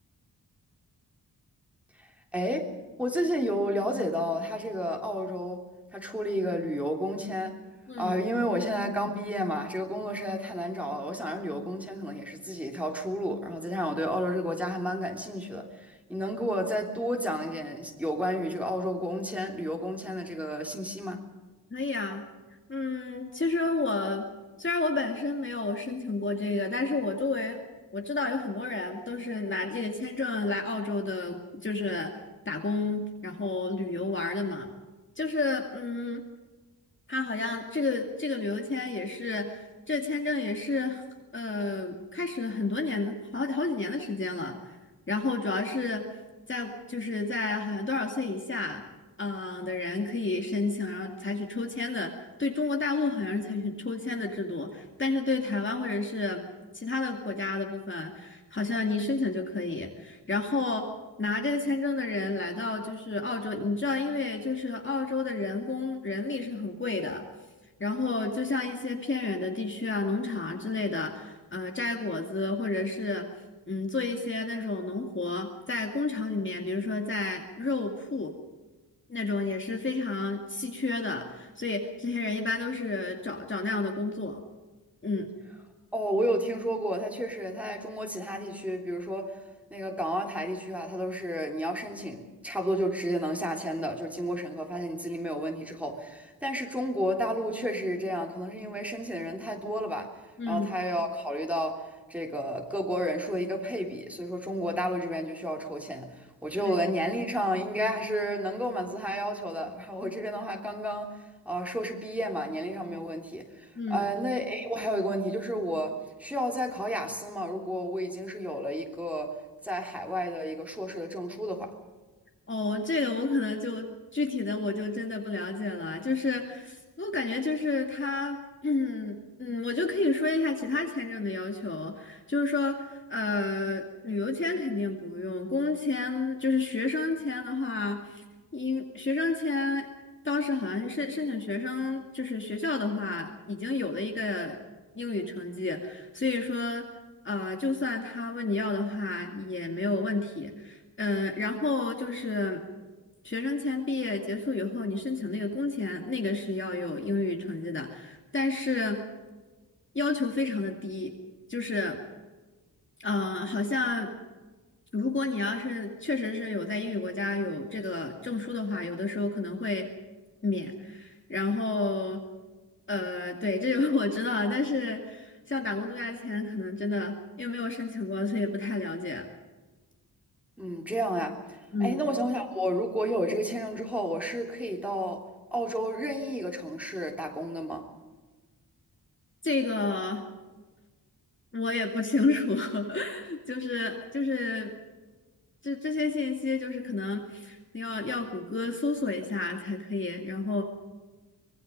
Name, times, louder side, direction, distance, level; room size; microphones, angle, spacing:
voice 1, 2.0-2.7 3.0-5.6 5.9-7.6 8.0-21.3 85.9-89.4 89.7-100.2 100.5-119.4 119.6-121.7 180.6-185.2 185.5-187.9, equal, 5° right, 3.4 m, -31 dB
voice 2, 21.7-22.3 22.7-24.3 24.6-27.6 27.9-32.1 32.5-34.7 35.2-36.2 37.1-41.0 41.3-44.6 45.1-46.1 46.5-48.8 49.2-52.1 52.4-56.4 56.7-60.9 61.2-67.3 67.8-73.3 73.7-78.3 79.1-84.4 85.0-85.3 100.4-100.7 106.6-106.8 110.0-110.1 113.8-114.1 122.5-123.9 124.1-128.4 128.6-138.2 138.5-139.9 140.2-144.6 145.0-146.9 147.2-152.6 153.2-159.0 159.9-161.1 161.5-162.0 163.0-164.1 164.9-169.9 170.4-172.2 172.9-179.3 181.7-182.0 189.4-190.3 191.5-194.7 195.6-200.6, left 3 dB, 30° left, 2.3 m, -30 dB
25.0 x 21.5 x 5.4 m
wide cardioid pair, 130°, 38 cm